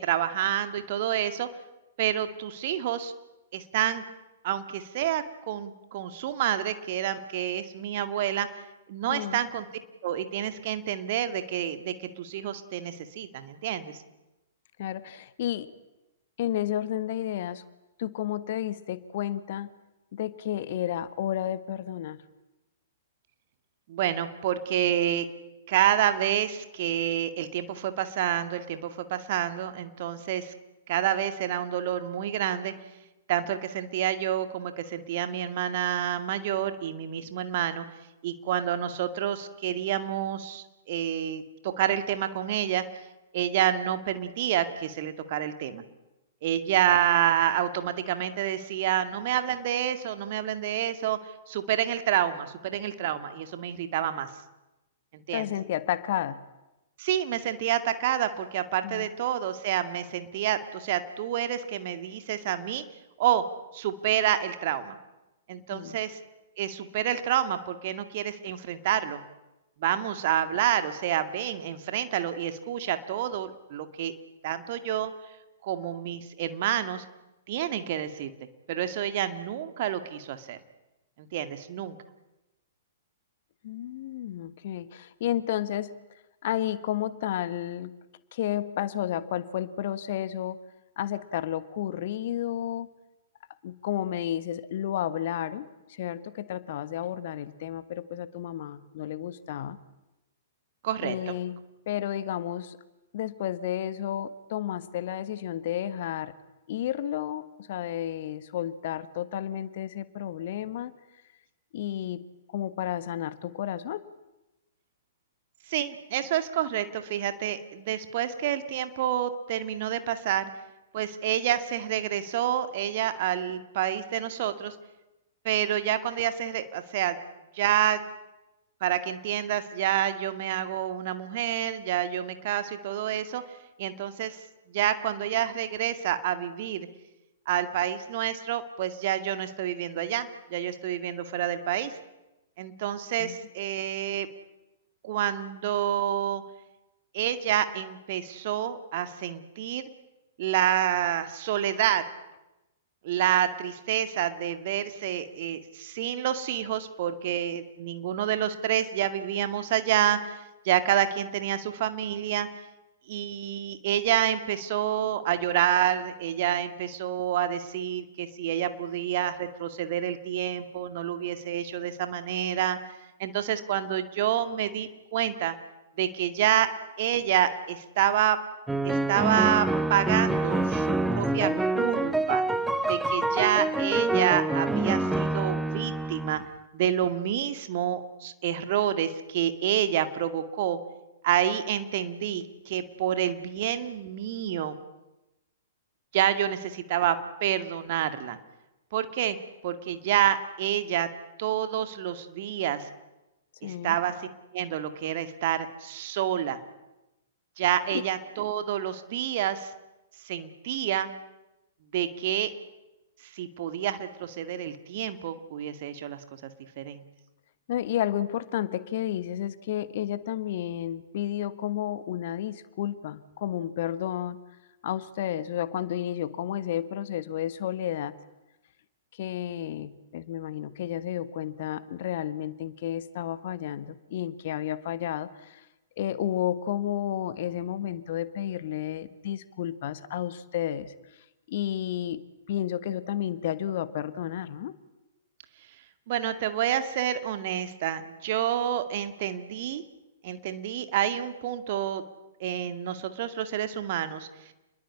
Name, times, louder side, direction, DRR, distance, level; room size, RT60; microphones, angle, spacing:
voice 1, 0.0-1.5 2.0-3.1 3.5-4.0 4.4-8.5 8.9-9.7 10.0-14.0 23.9-25.3 25.7-30.5 30.9-32.7 33.3-37.8 38.2-42.8 43.3-45.8 46.4-51.2 51.5-54.3 55.1-55.5 57.0-62.8 63.2-63.4 63.7-65.0 65.5-66.2 66.6-69.2 69.8-74.1 74.4-75.1 75.6-77.1 77.5-78.3 78.7-80.6 81.3-82.0 100.8-101.4 115.7-120.5 120.9-124.8 125.4-127.2 127.5-128.0 128.8-133.4 133.8-134.4 134.7-136.9 137.5-141.9 142.6-144.3 145.0-146.4 147.1-149.9 150.4-152.0 153.0-162.5 163.1-172.8 173.2-175.6 176.0-176.7 177.0-178.4 178.8-182.4 182.9-186.4 186.7-190.8 191.2-194.8 196.1-198.4 198.9-199.4 199.6-201.1 201.4-202.9 203.6-206.6 207.6-209.7 210.2-211.1 211.9-212.5 213.3-216.4 216.8-217.0 246.1-249.8 250.2-252.0 252.4-254.3, right 11 dB, 45° right, 9 dB, 2.1 m, -28 dB
voice 2, 9.1-9.4 14.8-15.7 16.4-17.6 18.0-19.7 20.1-22.2 55.3-56.4 58.8-59.1 65.7-66.0 83.6-85.9 86.4-87.9 88.3-90.6 91.0-92.9 93.6-99.8 101.0-102.8 103.1-106.3 106.7-110.9 111.7-112.2 112.5-114.0 143.2-143.4 181.4-181.6 203.6-204.0 207.9-208.0 217.7-224.4 224.8-228.1 229.1-235.6 236.0-240.9 241.5-242.2 242.5-244.8, left 11 dB, 50° left, 15 dB, 1.4 m, -31 dB
sound 1, 178.7-186.5, right 2 dB, 5° right, 0.9 m, -26 dB
29.0 x 21.5 x 8.5 m, 0.97 s
figure-of-eight pair, 110°, 0 cm